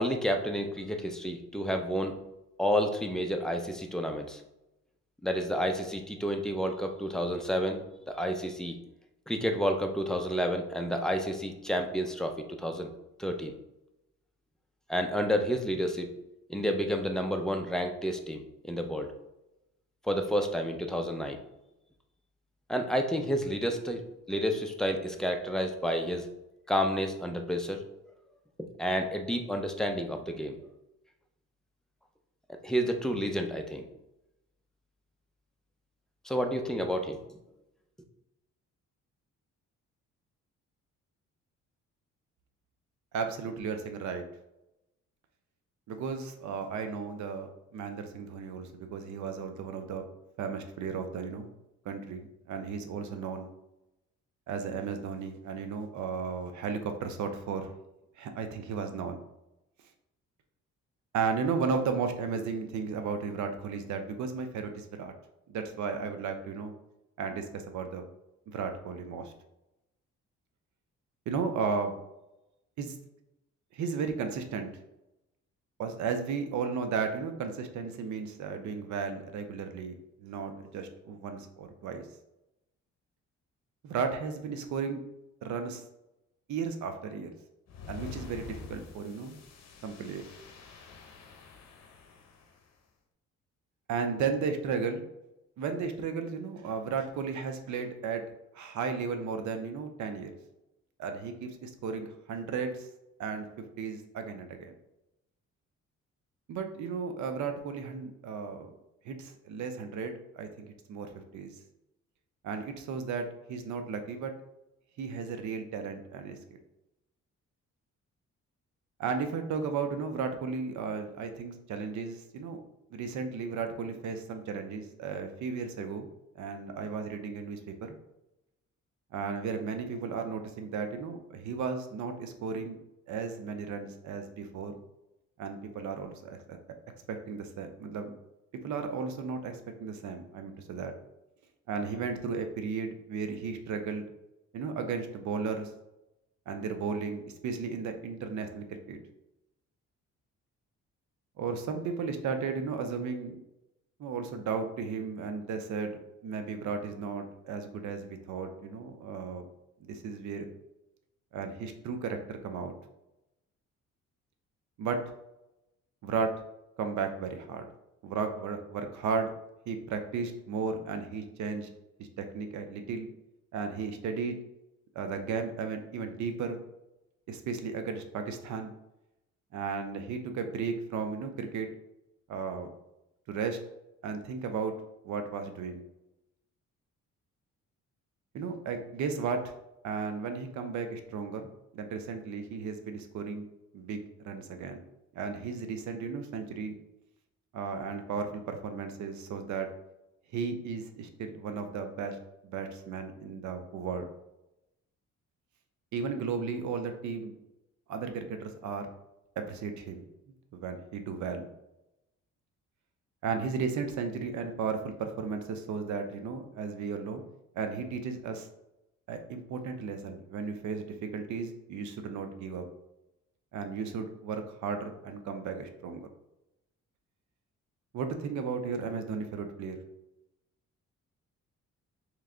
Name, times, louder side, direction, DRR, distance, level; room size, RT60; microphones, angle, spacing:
voice 1, 0.0-2.1 2.6-4.4 5.2-8.8 9.3-12.9 13.2-13.5 14.9-16.1 16.5-19.1 20.1-21.4 22.7-26.3 26.7-27.8 28.8-30.6 32.6-33.9 36.2-37.2, equal, ahead, 4 dB, 0.5 m, -30 dB
voice 2, 43.1-44.2 45.9-50.0 50.4-51.5 51.8-53.5 54.5-57.7 58.2-59.2 61.1-65.1 65.5-66.7 67.2-68.0 68.5-69.3 71.3-72.0 72.8-73.0 73.7-74.7 75.8-82.0 83.8-85.0 85.4-85.8 86.5-87.3 87.9-89.4 89.8-90.2 93.9-95.0 95.6-98.2 98.5-100.3 101.0-102.9 103.2-103.5 103.8-104.7 106.5-108.7 109.0-111.5 112.4-114.3 115.0-116.6 119.0-122.6 122.9-126.1 126.3-128.0 129.1-132.8 133.1-134.7 135.4-136.4 137.1-138.1 138.6-140.9 141.7-144.0 144.5-145.7 146.5-149.0 151.4-153.4 154.0-159.5 159.8-160.5 161.3-162.7 164.8-165.0 166.0-166.3 166.8-167.7 168.0-169.3 169.7-171.7 172.0-173.1 173.5-174.4 174.9-176.6 177.3-178.7 179.5-181.7 182.3-182.7 183.3-183.6 184.0-184.7 185.0-185.8 188.3-189.4 189.8-191.5 191.7-193.5 193.7-194.8 195.1-196.8 197.5-199.7 200.3-202.2 202.4-204.1 205.9-207.3 207.9-208.9 209.4-210.0 210.5-211.5 213.2-217.2 217.5-218.5 219.1-222.6 223.5-226.1 227.9-229.8, right 5 dB, 70° right, 6 dB, 0.7 m, -34 dB
sound 1, 87.7-92.6, left 5 dB, 60° left, 0.8 m, -47 dB
3.3 x 3.1 x 3.8 m, 0.88 s
cardioid pair, 90°, 30 cm